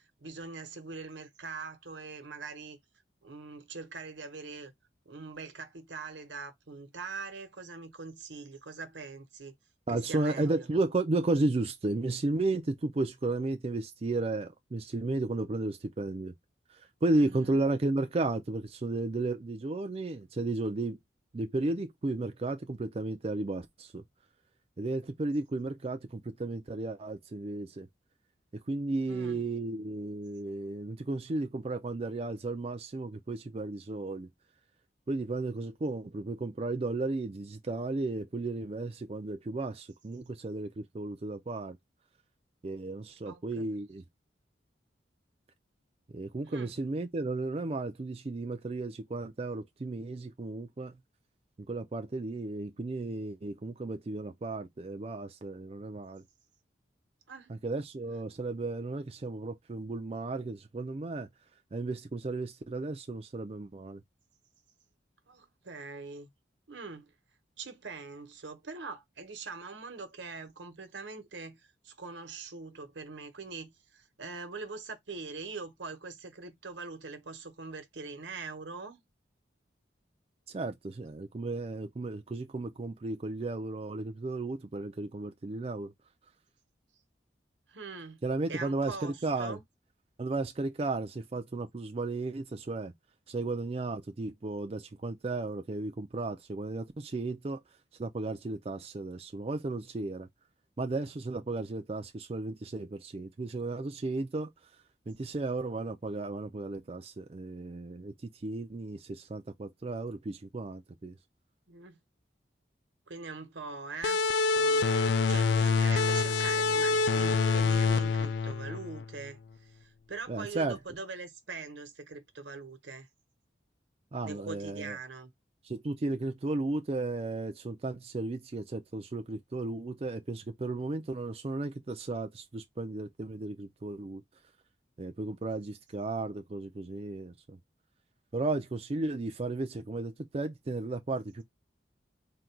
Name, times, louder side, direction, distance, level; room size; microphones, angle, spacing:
voice 1, 0.2-2.8 3.2-4.7 5.1-9.5 9.9-10.7 17.1-17.6 29.1-29.4 43.2-43.7 46.5-46.7 57.3-57.5 65.3-66.3 66.7-67.1 67.6-79.0 87.7-88.2 88.5-89.6 111.7-112.0 113.1-114.2 114.4-123.1 124.2-125.3, right 4 dB, 80° right, 1.0 m, -43 dB
voice 2, 9.9-16.3 16.7-21.0 21.3-24.0 24.8-27.9 28.7-34.3 35.1-41.8 42.6-44.0 46.1-51.0 51.7-56.2 57.5-61.3 61.7-64.0 80.5-85.9 88.2-89.6 90.2-92.9 93.3-97.6 98.0-100.3 100.8-104.5 105.1-111.2 120.3-120.8 124.1-125.0 125.6-134.2 135.0-137.6 138.3-141.4, right 2 dB, 35° right, 0.4 m, -34 dB
sound 1, 114.0-119.3, left 4 dB, 75° left, 0.4 m, -26 dB
3.8 x 2.3 x 4.4 m
head